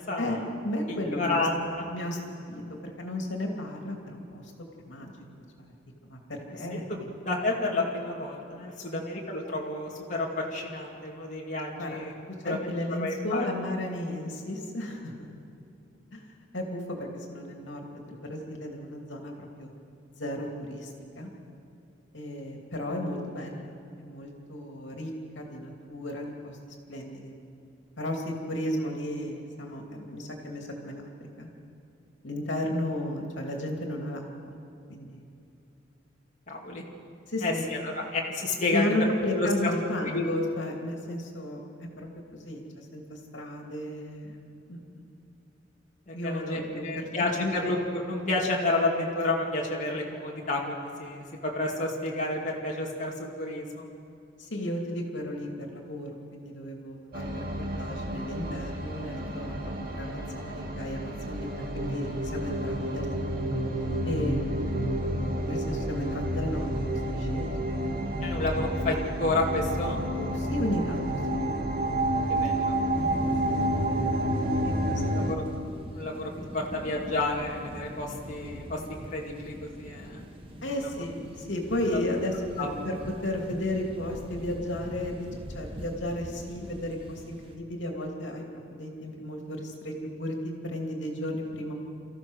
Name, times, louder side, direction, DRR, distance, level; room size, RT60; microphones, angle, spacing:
voice 1, 0.0-0.5 0.9-1.8 6.7-6.8 7.2-12.1 12.4-12.6 13.0-13.5 36.5-36.8 37.4-38.8 39.3-39.7 40.1-40.2 46.1-53.8 68.2-70.0 72.3-72.7 75.0-75.4 75.9-80.2 81.9-82.0 82.6-82.7, left 2 dB, 40° left, -3 dB, 2.4 m, -30 dB
voice 2, 0.6-1.5 1.9-2.2 2.5-4.5 4.9-5.1 5.6-5.7 6.0-7.1 8.9-9.0 11.8-12.0 12.4-15.3 16.1-19.7 20.1-21.3 22.1-26.6 26.9-27.3 28.0-31.1 31.4-31.5 32.2-34.2 34.9-35.2 37.3-37.7 38.7-45.0 46.1-47.1 47.4-47.5 54.4-63.2 64.0-67.5 70.2-71.1 71.3-71.4 74.6-75.1 80.6-85.3 85.5-88.4 88.7-91.7, left 1 dB, 75° left, 1 dB, 2.7 m, -34 dB
sound 1, 57.1-75.3, right 1 dB, 55° right, 2.0 m, -30 dB
sound 2, 72.9-87.6, equal, 30° right, 1.6 m, -42 dB
29.0 x 14.5 x 6.5 m, 2.7 s
head